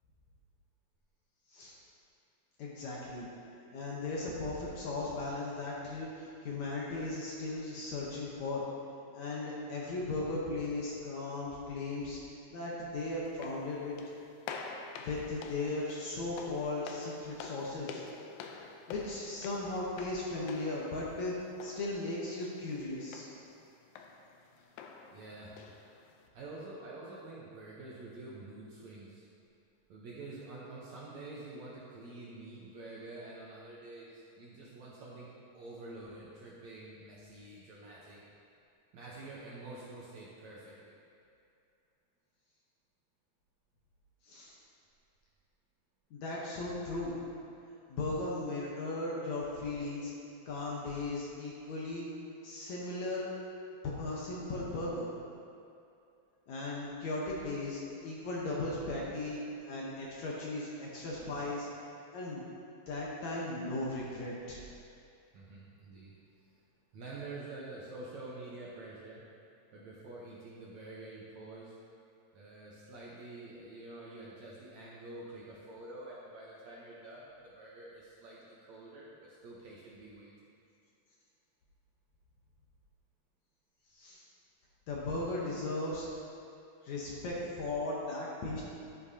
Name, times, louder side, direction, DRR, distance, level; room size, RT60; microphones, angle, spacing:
voice 1, 2.6-3.3 3.7-8.7 9.1-12.2 12.5-13.9 15.0-18.0 18.9-21.3 21.6-23.3 44.3-44.5 46.1-47.3 47.9-50.1 50.5-52.1 52.4-53.2 53.8-55.1 56.5-59.4 59.7-61.7 62.1-62.5 62.9-64.6 83.9-84.2 84.9-86.1 86.8-88.6, left 2 dB, 65° left, -5 dB, 2.0 m, -37 dB
sound 1, 13.3-26.3, left 5 dB, 80° left, 2.3 m, -48 dB
voice 2, 25.1-25.5 26.3-29.2 29.9-35.3 35.5-38.2 38.9-40.9 65.3-66.1 66.9-69.3 69.7-71.8 72.3-80.3, right 2 dB, 70° right, -6 dB, 1.8 m, -47 dB
12.0 x 8.8 x 2.8 m, 2.5 s
omnidirectional pair, 4.3 m